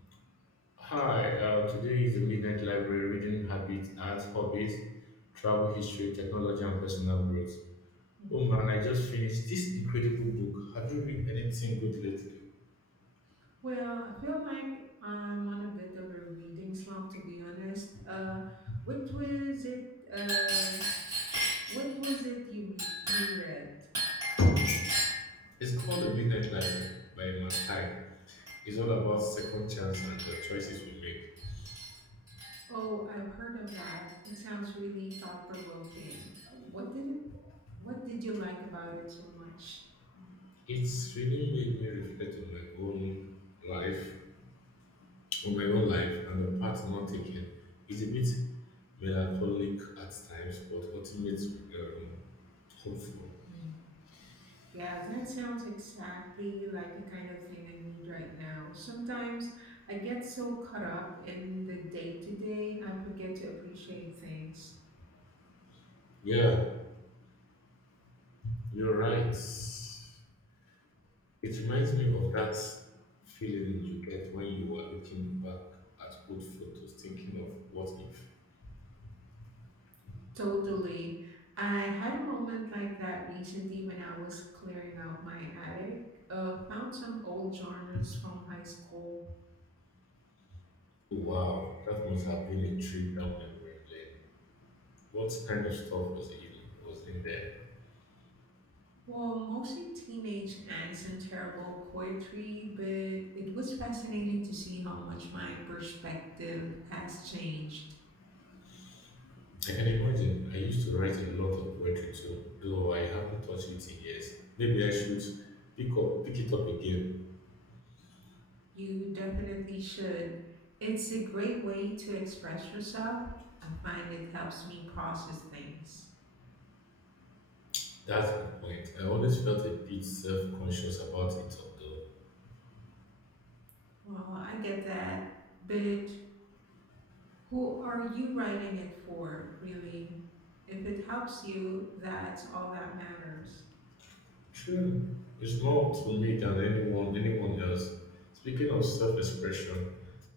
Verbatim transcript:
Hi, uh, today is the Midnight Library reading habits, art, hobbies, travel history, technology, and personal growth. Oh man, I just finished this incredible book. Have you read anything good lately? Well, I feel like I'm on a bit of a reading slump, to be honest. Uh, what was it? Uh, what was it you you read? It's called The Midnight Library by Matt Haig. It's all about second chance and the choices we make. Oh, I've heard of that. It sounds really thought provoking. What did it? What did you like about it so much? It's really made me reflect on my own life, on my own life and the path not taken. It's a bit melancholic at times, but ultimately um, hopeful. Yeah, that sounds exactly like the kind of thing I need right now. Sometimes I get so caught up in the day to day, I forget to appreciate things. Yeah, you're right. It reminds me of that feeling you get when you are looking back at old photos, thinking of what if. Totally. I had a moment like that recently when I was clearing out my attic. Uh, found some old journals from high school. Wow, that must have been a trip down memory lane. What kind of stuff was in was in there? Well, mostly teenage angst and terrible poetry, but it was fascinating to see how much my perspective has changed. I can imagine. I used to write a lot of poetry too, though I haven't touched it in years. Maybe I should pick up pick it up again. You definitely should. It's a great way to express yourself. I find it helps me process things. That's a good point. I always felt a bit self-conscious about it though. Well, I get that. But who are you writing it for, really? If it helps you, that's all that matters. True. It's more to me than anyone anyone else. Speaking of self-expression,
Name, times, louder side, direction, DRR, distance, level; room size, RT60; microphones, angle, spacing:
voice 1, 0.8-4.8 5.4-7.4 8.3-12.2 18.7-18.8 24.4-24.8 25.6-26.8 27.1-27.9 28.7-31.1 40.7-43.1 43.6-44.0 45.3-47.4 47.9-48.3 49.0-51.4 51.7-51.9 52.8-53.3 66.2-66.6 68.4-70.0 71.4-72.7 73.4-75.6 76.0-76.7 77.0-77.9 87.9-88.0 91.1-94.0 95.1-96.5 96.8-97.4 109.6-112.4 112.6-114.2 114.6-115.3 115.8-117.0 127.7-131.3 131.8-132.0 144.5-145.0 145.4-147.9 148.4-149.8, left 1 dB, 90° left, 3 dB, 0.5 m, -32 dB
voice 2, 8.2-8.5 13.6-14.7 15.0-18.5 18.9-20.9 21.7-23.7 32.7-37.2 37.8-39.8 53.5-53.8 54.7-64.7 80.3-86.0 86.3-89.2 99.1-107.8 118.7-120.3 120.8-123.2 123.6-126.0 134.0-135.2 135.6-136.2 137.5-140.1 140.7-143.6, right 1 dB, 85° right, -2 dB, 0.7 m, -39 dB
Chink clink, 20.1-22.2 22.8-23.5 23.9-25.3 25.8-26.3 26.6-26.9 27.5-27.8 28.5-28.6 29.4-29.5 29.9-30.6 31.4-32.0 32.3-32.6 33.7-34.3 35.1-35.2 35.5-36.4, right 1 dB, 20° right, 1.2 m, -35 dB
2.4 x 2.0 x 3.4 m, 0.98 s
head